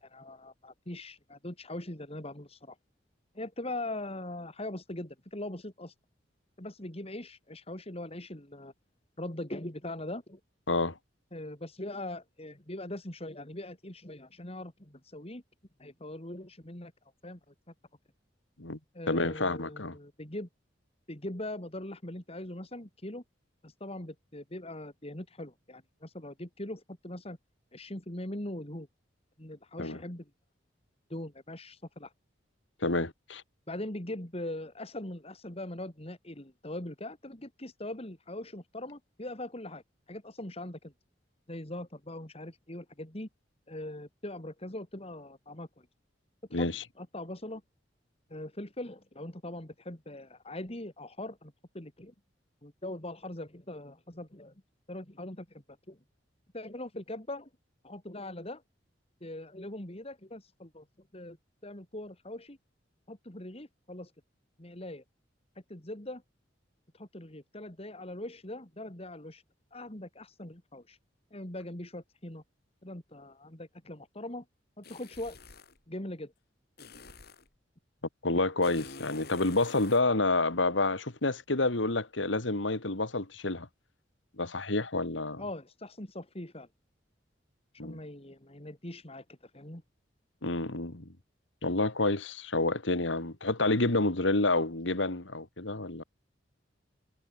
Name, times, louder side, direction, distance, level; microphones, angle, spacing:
voice 1, 0.0-2.8 3.3-5.9 6.6-8.7 9.2-10.4 11.3-15.4 15.8-16.9 17.2-17.5 18.9-20.5 21.1-23.2 23.6-27.4 27.7-28.9 29.4-30.3 31.1-32.1 33.7-39.8 40.1-40.9 41.5-43.3 43.7-45.9 46.5-46.7 47.0-47.6 48.3-52.1 52.6-54.5 54.9-56.0 56.5-57.5 57.8-58.6 59.2-60.8 61.1-61.4 61.6-62.6 63.1-64.1 64.6-65.0 65.7-66.2 66.9-69.4 69.7-71.0 71.3-72.4 72.8-74.4 74.8-75.4 75.9-76.3 85.4-86.7 87.7-89.2 89.5-89.8, left 1 dB, 35° left, 3.1 m, -41 dB
voice 2, 19.1-19.9 29.8-30.0 32.8-33.4 46.5-46.8 78.2-83.7 84.4-85.4 87.8-88.0 90.4-91.0 91.6-96.0, left 2 dB, 80° left, 2.5 m, -29 dB
sound 1, 74.8-75.8 76.8-77.5 78.6-80.1, left 4 dB, 55° left, 3.8 m, -48 dB
head